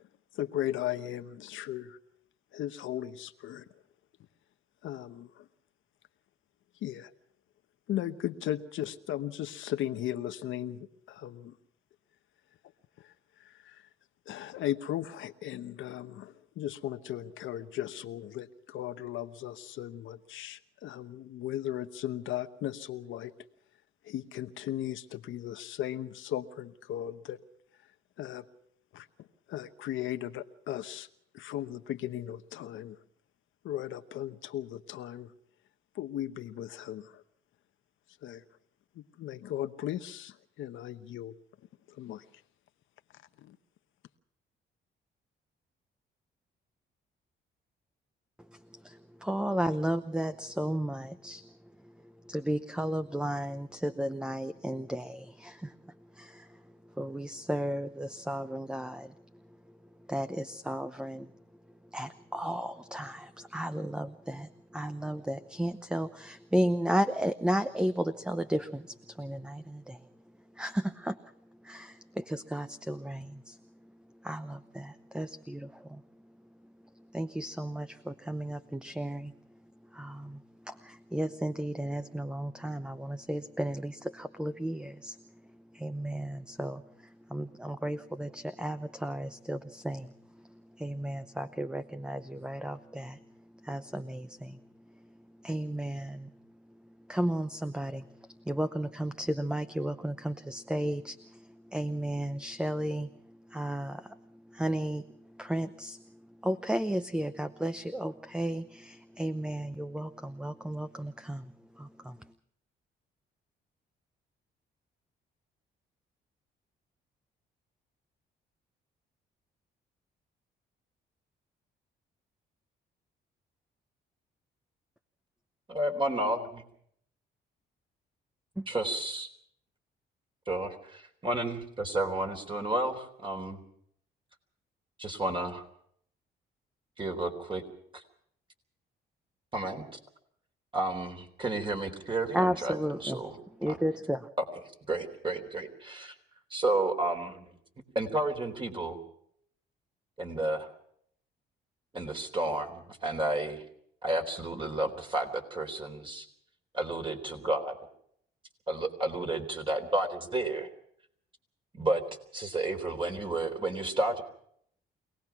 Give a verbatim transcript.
the great I Am through his Holy Spirit. Um, yeah, no good to just, I'm just sitting here listening, um, April, and um, just wanted to encourage us all that God loves us so much. Um, whether it's in darkness or light, he continues to be the same sovereign God that uh, uh, created us from the beginning of time, right up until the time but we be with him. So may God bless, and I yield the mic. Paul, I love that so much, to be colorblind to the night and day. For we serve the sovereign God that is sovereign at all times. I love that. I love that. Can't tell, being not not able to tell the difference between the night and the day. Because God still reigns. I love that. That's beautiful. Thank you so much for coming up and sharing. Um, yes, indeed, it has been a long time. I want to say it's been at least a couple of years. Amen. So I'm I'm grateful that your avatar is still the same. Amen. So I could recognize you right off bat. That's amazing. Amen. Come on, somebody. You're welcome to come to the mic. You're welcome to come to the stage. Amen. Shelly, uh, Honey, Prince, Ope is here. God bless you, Ope. Amen. You're welcome. Welcome, welcome to come. Welcome. Alright, man, now. Trust, sure. Morning, trust everyone is doing well. Um, just wanna give a quick comment. Um, can you hear me clearly? I'm driving, Absolutely. so You're good to go. okay, great, great, great. So, um, encouraging people in the in the storm, and I I absolutely love the fact that persons alluded to God, allu- alluded to that God is there. But Sister April, when you were when you started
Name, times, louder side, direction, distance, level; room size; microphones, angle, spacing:
voice 1, 0.3-2.0 2.5-3.6 4.8-5.4 6.8-7.1 7.9-11.5 13.4-13.8 14.3-23.3 24.1-27.4 28.2-28.4 28.9-29.1 29.5-31.1 31.3-33.0 33.6-35.3 36.0-37.2 38.2-38.4 39.0-41.3 42.0-42.2 43.4-43.6, left 12 dB, 80° left, 1.0 m, -36 dB
voice 2, 48.4-112.3 128.6-128.7 142.3-143.2 143.6-144.3, right 1 dB, 5° right, 0.8 m, -34 dB
voice 3, 125.7-126.6 128.7-129.3 130.5-133.6 135.0-135.6 137.0-137.6 137.9-138.0 139.5-140.0 140.7-143.3 143.6-143.7 144.9-146.1 146.5-147.6 147.9-149.0 150.2-150.7 151.9-153.6 154.0-156.3 156.7-157.8 158.7-160.7 161.7-162.0 162.3-164.2, right 2 dB, 25° right, 3.9 m, -31 dB
25.0 x 18.5 x 6.0 m
cardioid pair, 90°, 20 cm